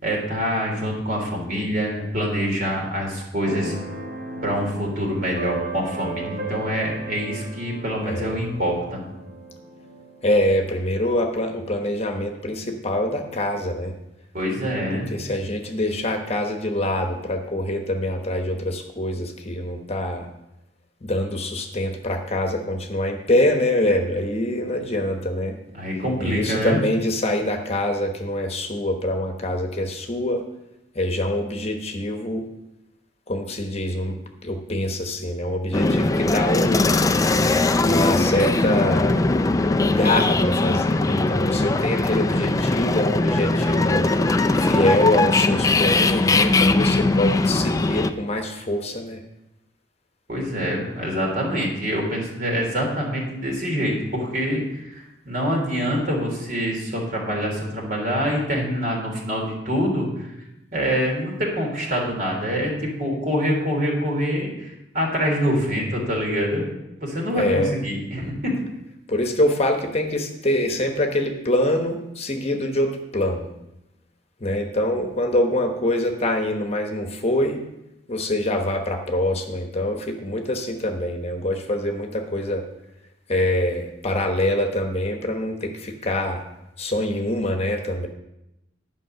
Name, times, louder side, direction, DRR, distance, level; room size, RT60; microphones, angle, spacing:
voice 1, 0.0-3.7 4.4-9.0 14.3-15.1 25.7-26.8 50.3-60.3 60.7-66.7 67.0-68.5, equal, 50° right, -1 dB, 3.1 m, -25 dB
Keyboard (musical), 3.4-10.9, right 2 dB, 75° right, 3.1 m, -35 dB
voice 2, 8.0-8.4 10.2-13.9 14.9-20.3 21.0-25.6 26.2-30.4 30.9-32.4 33.3-34.2 34.4-37.0 37.8-39.2 39.9-44.1 44.6-49.2 67.3-67.7 69.1-73.5 74.4-77.6 78.1-82.6 83.3-86.4 86.8-88.1, left 1 dB, 35° left, 4 dB, 1.1 m, -24 dB
sound 1, 35.7-48.1, left 2 dB, 20° left, 0.4 m, -20 dB
11.0 x 5.5 x 6.8 m, 0.90 s
head